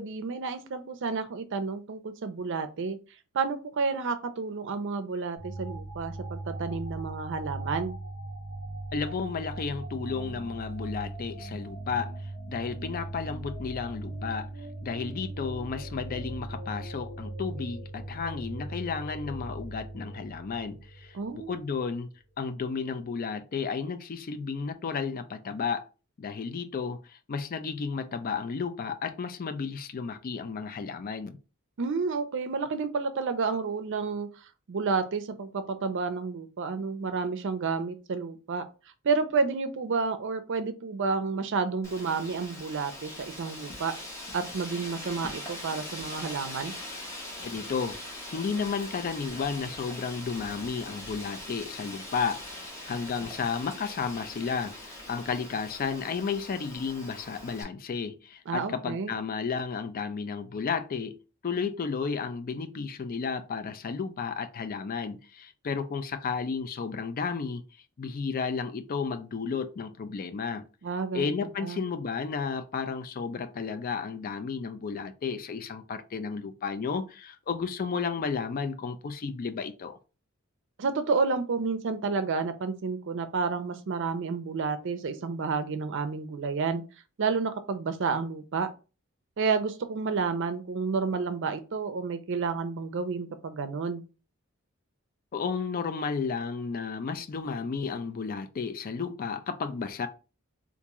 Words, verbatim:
May nais lang po sana akong itanong tungkol sa bulate. Paano po kaya nakakatulong ang mga bulate sa lupa sa pagtatanim ng mga halaman? Alam mo, malaki ang tulong ng mga bulate sa lupa dahil pinapalambot nila ang lupa. Dahil dito, mas madaling makapasok ang tubig at hangin na kailangan ng mga ugat ng halaman. Oh, Bukod doon, ang dumi ng bulate ay nagsisilbing natural na pataba. Dahil dito, mas nagiging mataba ang lupa at mas mabilis lumaki ang mga halaman. hmm, okey. Malaki din pala talaga ang role ng bulate sa pagpapataba ng lupa ano, marami siyang gamit sa lupa. Pero puwede niyo po ba or puwede po bang masyadong dumami ang bulate sa isang lupa at maging masama ito para sa mga halaman? Ganito, hindi naman karaniwan na sobrang dumami ang bulate sa lupa hanggang sa makasama sila. Ang kalikasan ay may sariling basa balanse at Ah, kapag okey. tama lang ang dami ng bulate, tuloy-tuloy ang benepisyo nila para sa lupa at halaman. Pero kung sakaling sobrang dami, bihira lang ito magdulot ng problema. Ah, Eh, gano'n pala. napansin mo ba na parang sobra talaga ang dami ng bulate sa isang parte ng lupa nyo? O gusto mo lang malaman kung posible ba ito? Sa totoo lang po minsan talaga napansin ko na parang mas marami ang bulate sa isang bahagi ng aming gulayan, lalo na kapag basa ang lupa. Kaya gusto kong malaman kung normal lang ba ito o may kailangan bang gawin kapag gano'n? Noong normal lang na mas dumami ang bulate sa lupa kapag basa.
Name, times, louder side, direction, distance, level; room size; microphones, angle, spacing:
voice 1, 0.0-3.0 3.3-7.9 21.1-21.6 31.8-34.3 34.7-38.7 39.0-43.9 44.3-46.7 58.5-59.1 70.8-71.3 71.6-71.9 80.8-86.8 87.2-88.7 89.4-94.0, right 4 dB, 60° right, 0.5 m, -30 dB
sound 1, 5.4-21.7, right 2 dB, 85° left, 1.1 m, -39 dB
voice 2, 8.9-14.5 14.8-22.1 22.4-25.9 26.2-31.4 47.4-48.0 48.3-61.2 61.4-67.6 68.0-70.7 71.1-80.0 95.3-100.1, left 5 dB, 40° left, 0.4 m, -33 dB
Wind, 41.8-57.6, left 1 dB, 15° left, 1.0 m, -42 dB
3.5 x 2.5 x 2.9 m
head